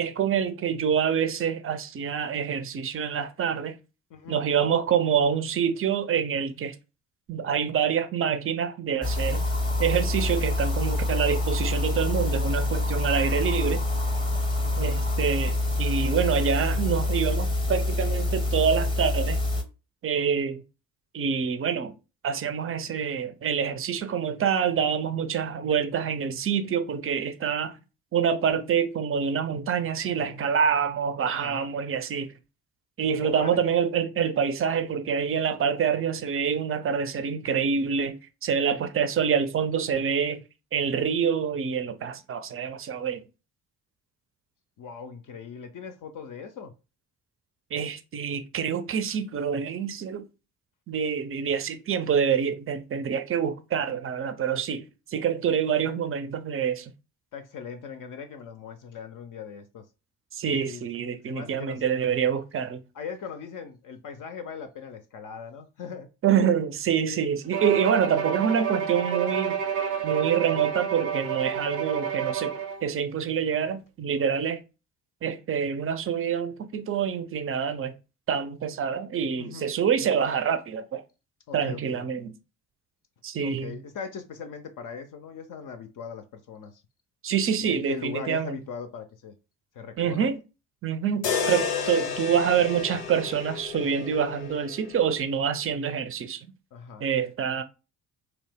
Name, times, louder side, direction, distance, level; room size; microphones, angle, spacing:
voice 1, 0.0-3.8 4.3-6.7 7.3-9.4 9.8-13.8 14.8-19.4 20.0-20.6 21.1-22.0 22.2-27.7 28.1-32.3 33.0-40.4 40.7-43.2 47.7-50.3 50.9-56.9 60.3-62.8 66.2-69.6 70.0-74.6 75.2-78.0 78.3-81.0 81.5-82.3 83.2-83.8 87.2-88.6 90.0-90.4 90.8-96.5 97.0-97.6, right 7 dB, 30° right, 0.5 m, -26 dB
voice 2, 4.1-4.5 14.6-15.0 31.3-31.6 33.2-33.6 44.8-46.7 57.3-59.8 60.6-60.8 61.3-62.1 62.9-66.1 79.4-79.7 81.5-82.1 83.4-86.8 87.6-89.3 89.7-90.3 96.7-97.0, left 6 dB, 45° left, 0.5 m, -40 dB
sound 1, 9.0-19.6, left 2 dB, 10° left, 0.8 m, -26 dB
Bowed string instrument, 67.5-72.9, right 8 dB, 70° right, 0.7 m, -29 dB
sound 2, 91.2-95.3, left 6 dB, 85° left, 0.7 m, -32 dB
2.8 x 2.0 x 3.3 m
hypercardioid pair, 45°, 45 cm